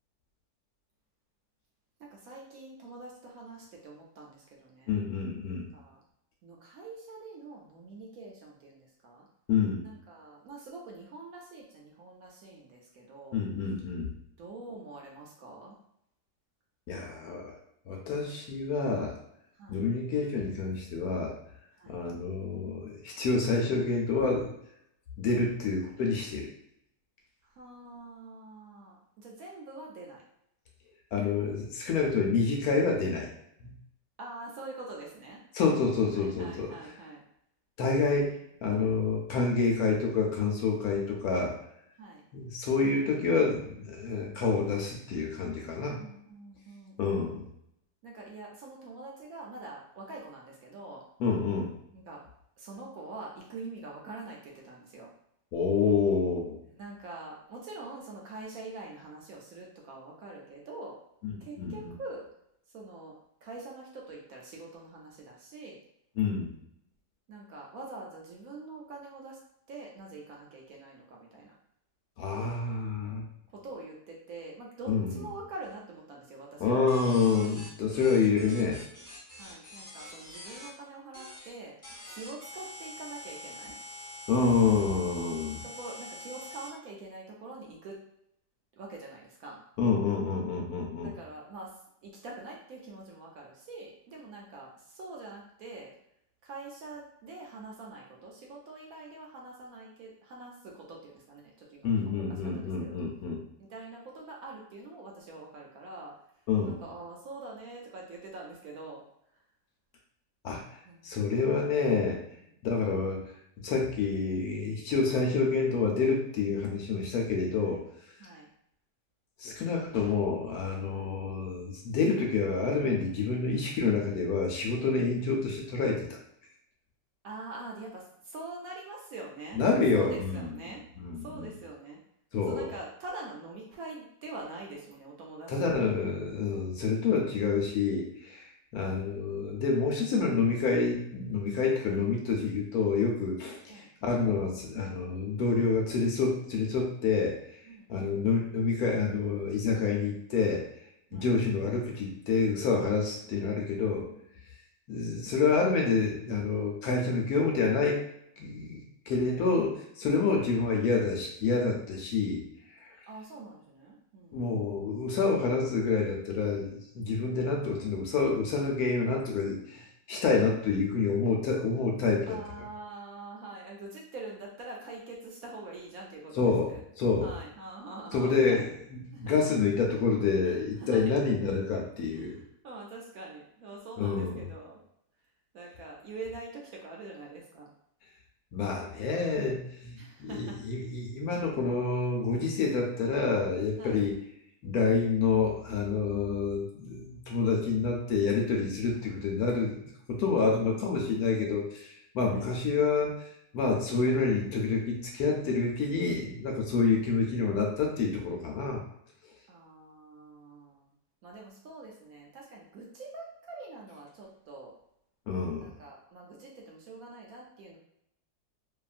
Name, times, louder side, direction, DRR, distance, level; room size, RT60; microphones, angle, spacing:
voice 1, 2.0-5.0 5.5-6.0 6.4-9.3 9.8-13.4 14.4-15.8 19.5-19.8 21.7-22.0 25.8-25.9 27.4-30.2 34.2-35.4 36.1-37.2 38.1-38.3 38.7-39.1 42.0-42.2 45.9-47.5 48.0-51.0 51.9-52.2 52.6-55.1 56.7-61.0 61.4-62.3 62.7-63.1 63.4-65.8 67.3-69.4 69.7-71.5 73.5-76.8 79.4-81.7 82.1-83.8 85.6-88.0 88.7-89.6 91.0-91.8 92.0-95.9 96.4-102.9 103.6-106.1 106.6-109.0 110.8-111.1 112.3-112.4 117.5-117.8 118.2-118.5 120.9-121.1 127.2-129.6 129.9-130.8 131.2-132.0 132.4-136.0 137.3-137.8 141.9-142.0 143.7-143.9 147.6-148.4 151.1-151.3 153.4-154.3 160.3-160.5 163.1-164.8 172.3-176.8 177.2-178.7 179.1-179.5 180.4-181.1 182.1-184.8 185.5-187.7 190.0-190.6 193.8-194.1 198.9-199.1 200.5-201.6 202.2-202.5 206.8-207.0 209.5-210.9 211.2-214.7 215.5-217.8, right 3 dB, 70° right, -2 dB, 0.9 m, -45 dB
voice 2, 4.9-5.7 9.5-9.8 13.3-14.1 16.9-17.5 17.9-19.1 19.7-21.3 21.9-24.5 25.2-26.5 31.1-33.3 33.6-33.7 35.5-36.7 37.8-38.4 38.6-41.5 42.3-46.0 47.0-47.5 51.2-51.7 55.5-56.6 61.3-61.9 66.2-66.5 72.2-73.2 74.9-75.2 76.6-78.8 84.3-85.6 89.8-91.1 101.8-103.4 106.5-106.8 110.4-110.6 111.0-112.2 112.6-113.2 113.6-117.8 119.4-126.1 129.6-130.5 131.0-131.5 132.3-132.7 135.5-138.5 138.7-147.4 147.9-150.6 151.1-154.1 154.9-158.0 158.4-158.8 159.1-162.4 164.3-172.4 176.3-176.7 177.0-177.3 178.1-182.4 184.0-184.4 188.5-194.1 194.6-199.8 200.1-203.2 203.5-208.8 215.3-215.7, left 4 dB, 70° left, 0 dB, 1.0 m, -28 dB
sound 1, 76.9-80.7 81.1-81.5 81.8-86.7, left 1 dB, 30° left, 0.7 m, -45 dB
2.7 x 2.3 x 2.4 m, 0.74 s
omnidirectional pair, 1.7 m